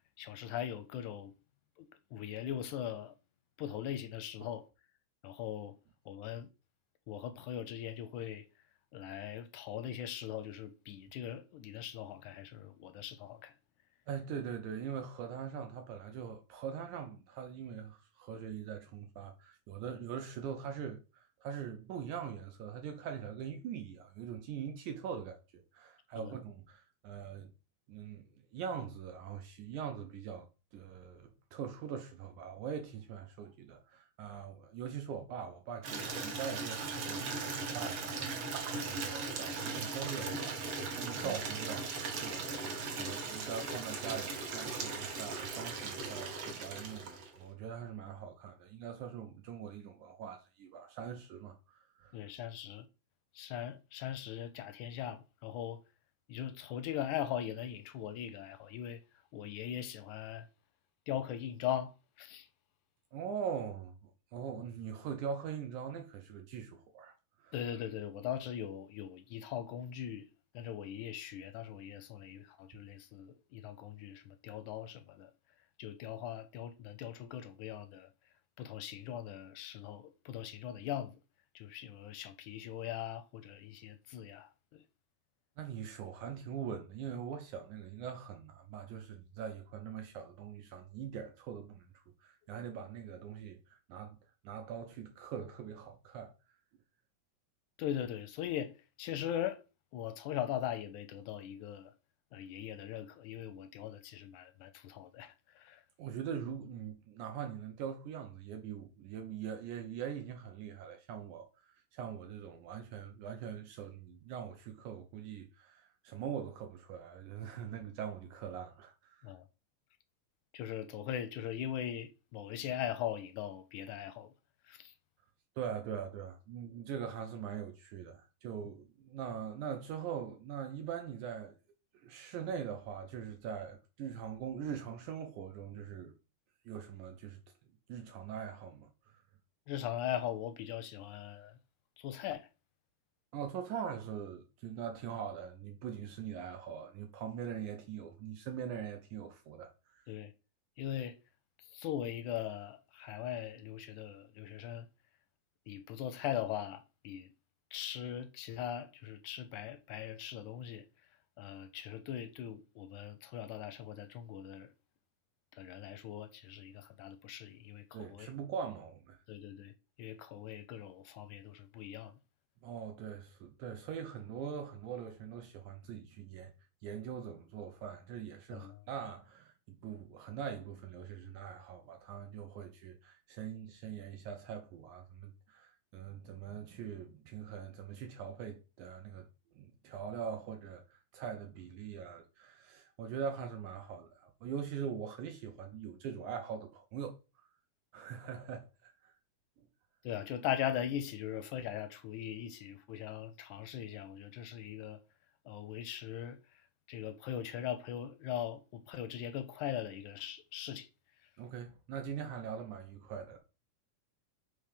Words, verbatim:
小石滩有各种五颜六色、不同类型的石头，然后我们我和朋友之间就会来淘那些石头，就是比这个你的石头好看还是我的石头好看。哎，对对对，因为河滩上它本来就河滩上它因为河水一再冲刷，有的有的石头它是它是不一样颜色，它就看起来跟玉一样，有一种晶莹剔透的感觉，还有各种呃嗯样子，然后样子比较呃特殊的石头吧，我也挺喜欢收集的啊、呃，尤其是我爸，我爸就是古代的这些石头，大都是造型的。放在家里装饰一下，装饰一下自家用的，我觉得还是蛮好看的，应该算是我们中国的一种文化之一吧。山石嘛，对，山石，山山石甲天下，然后你就从这个爱好也能引出我另一个爱好，因为我爷爷喜欢雕刻印章。哦哦，你会雕刻印章，那可是个技术活啊。对对对对，我当时有有一套工具。跟着我爷爷学，当时我爷爷送了一套，就是类似一套工具，什么雕刀什么的，就雕花雕能雕出各种各样的不同形状的石头，不同形状的样子，就是有小貔貅呀，或者一些字呀。对，那你手还挺稳的，因为我想那个应该很难吧，就是你在一块那么小的东西上，你一点错都不能出，你还得把那个东西拿拿刀去刻的特别好看。对对对，所以其实。我从小到大也没得到一个呃爷爷的认可，因为我雕的其实蛮蛮粗糙的。我觉得如你哪怕你能雕出样子，也比也也也也已经很厉害了。像我像我这种完全完全手，你让我去刻，我估计什么我都刻不出来，那个章我就刻烂了。嗯，就是总会就是因为某一些爱好引到别的爱好。对啊对啊对啊，嗯，这个还是蛮有趣的。就那那之后，那一般你在室内的话，就是在日常工日常生活中，就是有什么就是日常的爱好吗？日常的爱好，我比较喜欢做菜。哦，做菜是就那挺好的，你不仅是你的爱好，你旁边的人也挺有，你身边的人也挺有福的。对，因为作为一个海外留学的留学生，你不做菜的话，你吃其他就是吃白白人吃的东西，呃，其实对对我们从小到大生活在中国的的人来说，其实是一个很大的不适应，因为口味吃不惯嘛，我们。对对对，因为口味各种方面都是不一样的。哦，对，是，对，所以很多很多留学生都喜欢自己去研研究怎么做饭，这也是很大一部很大一部分留学生的爱好吧，他们就会去深深研一下菜谱啊，怎么。嗯，怎么去平衡，怎么去调配的那个调料或者菜的比例啊？我觉得还是蛮好的。我尤其是我很喜欢有这种爱好的朋友。对啊，就大家的一起就是分享一下厨艺，一起互相尝试一下，我觉得这是一个呃维持这个朋友圈，让朋友让我朋友之间更快乐的一个事事情。OK， 那今天还聊得蛮愉快的。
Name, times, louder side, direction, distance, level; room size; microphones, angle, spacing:
voice 1, 0.2-1.3 1.8-3.1 3.6-4.7 5.2-5.8 6.1-6.5 7.1-8.5 8.9-13.5 19.9-20.0 26.2-26.3 43.0-43.2 52.1-52.9 53.3-55.8 56.3-59.0 59.3-60.5 61.1-61.9 62.2-62.5 67.5-70.3 70.5-75.3 75.8-78.1 78.6-81.1 81.5-84.8 97.8-98.7 99.0-99.6 99.9-101.9 102.3-105.8 119.2-119.4 120.5-124.3 124.7-124.9 139.7-141.5 142.0-142.5 150.1-150.3 150.8-151.2 151.7-154.9 155.7-157.3 157.7-160.8 161.4-164.7 165.5-168.3 169.3-169.7 170.0-172.1 178.5-178.8 200.0-205.0 205.4-206.4 206.9-210.9, left 11 dB, 80° left, 1.8 m, -40 dB
voice 2, 14.1-27.5 27.9-28.3 28.5-30.5 30.7-42.4 43.0-52.2 63.1-67.1 67.4-67.5 85.6-94.2 94.4-96.3 106.0-111.5 111.9-119.3 125.6-131.6 132.0-136.2 136.7-137.4 137.9-138.9 143.3-150.0 167.9-169.2 172.6-176.5 176.8-189.3 189.6-197.2 197.9-199.1 211.4-213.4, right 8 dB, 75° right, 2.0 m, -42 dB
Water tap faucet / Liquid, 35.8-47.4, right 4 dB, 60° right, 1.6 m, -38 dB
5.6 x 3.3 x 5.1 m
omnidirectional pair, 3.8 m